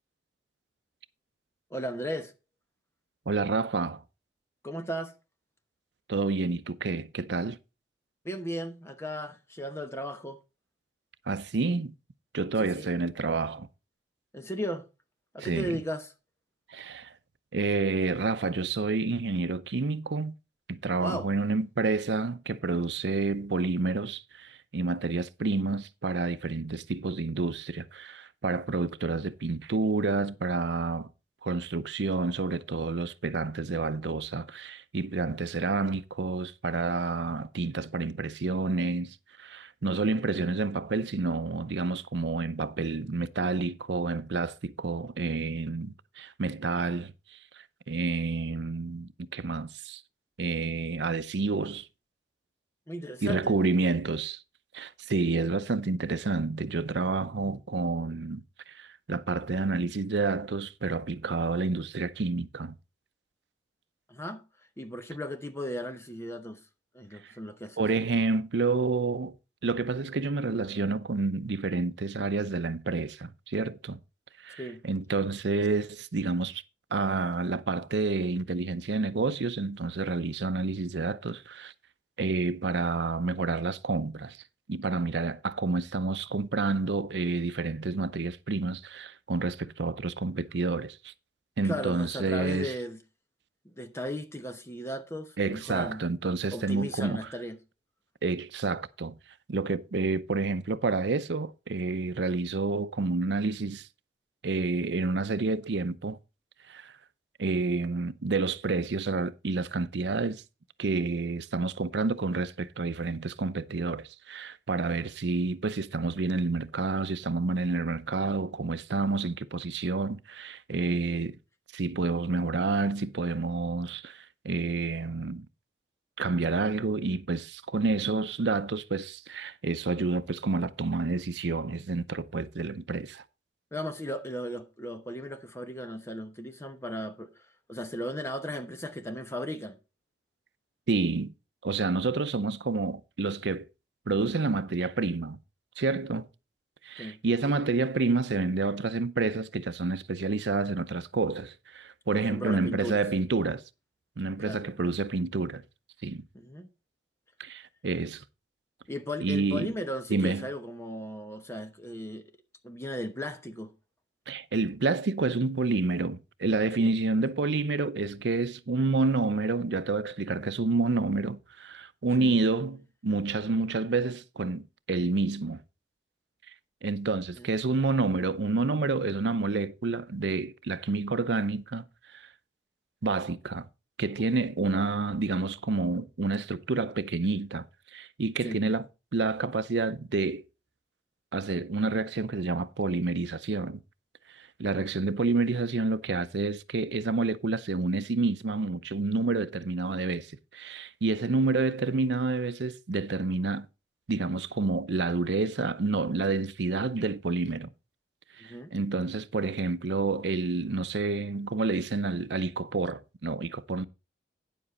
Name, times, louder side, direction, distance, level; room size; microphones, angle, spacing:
voice 1, 1.7-2.3 4.6-5.1 8.2-10.4 12.6-12.9 14.3-14.9 15.3-16.1 21.0-21.3 52.9-53.6 64.1-64.4 64.8-66.6 66.9-67.9 74.6-74.8 91.6-93.0 93.6-96.0 96.5-97.6 120.7-121.0 133.7-137.3 137.7-139.8 147.0-147.2 152.1-153.0 154.4-154.6 156.3-156.7 158.9-162.3 162.6-163.7 166.8-166.9 172.2-172.4 177.4-177.5 188.4-188.6 194.7-194.9 208.4-208.7, equal, 15° left, 1.0 m, -36 dB
voice 2, 3.3-4.0 6.1-7.6 11.3-11.9 12.3-13.7 15.4-15.8 16.7-17.1 17.5-20.3 20.7-31.1 31.4-47.1 47.9-50.0 50.4-51.9 53.2-54.4 54.7-62.7 67.8-69.3 69.6-74.0 74.4-76.6 76.9-81.7 82.2-84.4 84.7-91.1 91.6-92.7 95.4-97.2 98.2-99.1 99.5-103.9 104.4-106.2 106.7-106.9 107.4-110.4 110.8-121.3 121.7-125.5 126.2-133.2 140.9-141.3 141.6-143.7 144.1-145.4 145.8-146.3 146.8-153.6 154.2-155.6 156.0-156.2 157.4-158.2 159.2-159.7 160.1-160.5 164.3-175.6 176.8-181.9 182.1-182.2 183.0-183.7 184.0-187.6 187.9-188.8 189.1-190.5 191.3-193.8 194.4-203.7 204.1-207.7 208.4-213.8, right 3 dB, 75° right, 0.6 m, -29 dB
9.9 x 7.3 x 4.2 m
head